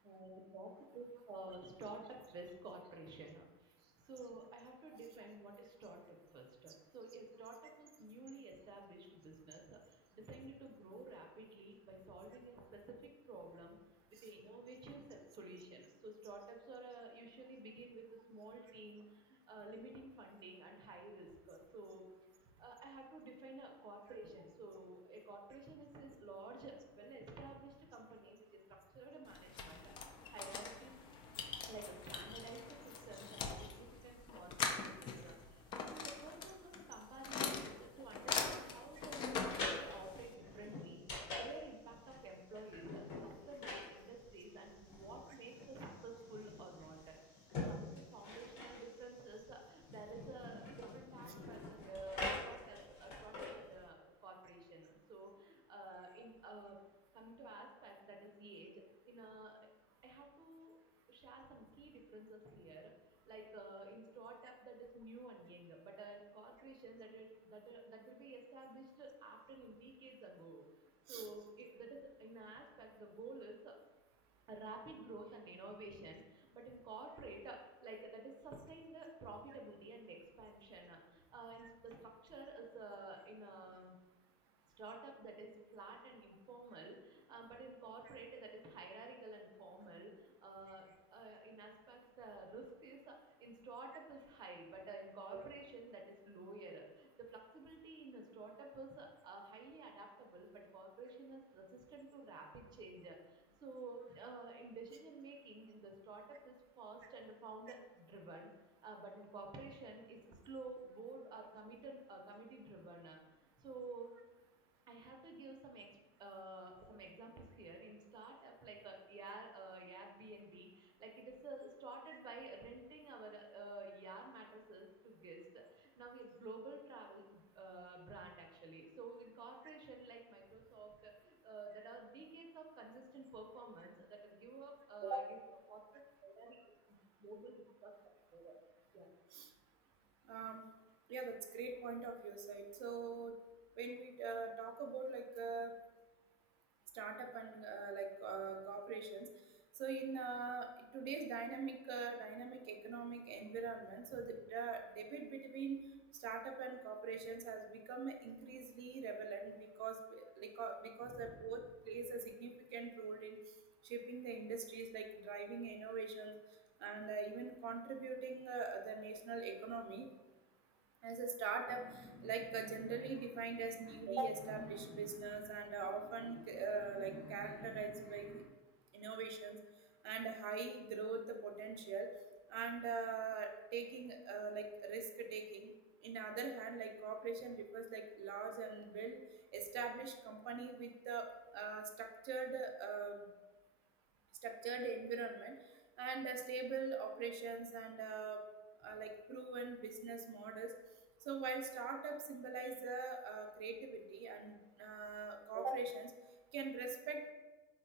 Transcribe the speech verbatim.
Uh, topic is uh, startup vs corporation. So I have to define what is startup first. So a startup is newly established business uh, designed to grow rapidly by solving a specific problem with an innovative se- solution. So startups are uh, usually begin with a small team, uh, limiting funding and high risk. So uh, I have to define a corporation. So a corporation is a large, well-established company with a structured management, hierarchy, like a standardized systems and significant cost structure. So the purpose of the comparison is to understand how the businesses operate differently, their impact of employees, sector industries, and what makes a successful or not. So coming to foundational differences, uh, there is a different types and uh, startup, uh, startup and uh, corporation. So uh, in uh, coming to aspect that is age, in a I have to share some key differences here. Like uh, in startup that is new and young, but uh, in corporation that is that uh, that will be established after in decades ago. So it, that is in an aspect the goal is uh, a rapid growth and innovation, but in corporate, uh, like that is sustained profitability and expansion. Uh, and the structure is uh, in a startup that is flat and informal, uh, but in corporate that is hierarchical and formal. Uh, uh, in aspect, the risk is uh, in startup is high, but uh, in corporation that is lower. The flexibility in a startup is uh, uh, highly adaptable, but corporation is resistant to rapid change. So, uh, in decision making, in the startup is fast and founder driven, uh, but in corporation is slow, board or committee uh, committee driven. So I have to give some ex- uh, some examples here in startup like uh, Air uh, Airbnb. Like it is uh, started by renting our uh, Air mattresses to guests. Now it's global travel uh, brand actually. So in corporation like Microsoft, uh, that are decades of consistent performance that give up uh, give a corporate identity and global infrastructure. Yeah. Um, yeah, that's great point of your side. So when we uh, talk about like uh, startup and uh, like uh, corporations, so in uh, today's dynamic uh, dynamic economic environment, so the uh, debate between startup and corporations has become increasingly relevant because because because the both plays a significant role in shaping the industries like driving innovations and uh, even contributing uh, the national economy as a startup, like uh, generally defined as newly established business and uh, often uh, like characterized by innovations and high growth potential and uh, taking uh, like risk taking. In other hand, like corporation refers like large and well established company with the uh, structured uh, structured environment and uh, stable operations and uh, uh, like proven business models. So while startups symbolize uh, uh, creativity and uh, corporations can respect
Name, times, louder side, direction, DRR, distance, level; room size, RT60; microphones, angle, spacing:
voice 1, 0.0-3.8 4.0-13.8 14.1-22.1 22.6-28.6 28.9-30.9 31.7-47.2 47.6-56.8 57.1-59.6 60.0-60.8 61.1-62.9 63.3-73.8 74.5-84.0 84.8-108.5 108.8-114.1 114.9-115.9 116.2-135.4 135.7-135.8 136.2-136.6 137.2-137.9 138.3-138.6 138.9-139.1 154.1-154.3 161.0-161.5 202.6-202.7, right 3 dB, 35° right, 2 dB, 0.6 m, -53 dB
sound 1, 29.3-40.3, left 5 dB, 40° left, 0.4 m, -43 dB
sound 2, 39.3-53.8, left 2 dB, 55° left, 1.1 m, -47 dB
voice 2, 140.3-140.6 141.1-143.3 143.8-145.7 146.9-149.3 149.8-150.7 150.9-155.8 156.1-163.4 163.8-166.3 166.8-170.1 171.0-178.4 178.9-179.6 180.0-182.1 182.5-185.7 186.0-189.2 189.5-191.3 191.5-193.3 194.4-195.5 196.0-198.4 198.8-200.7 201.3-206.1 206.5-207.3, right 5 dB, 80° right, 5 dB, 0.4 m, -43 dB
sound 3, 171.7-178.4, left 1 dB, 80° left, 1.3 m, -54 dB
3.6 x 2.1 x 2.7 m, 1.1 s
supercardioid pair, 120°, 13 cm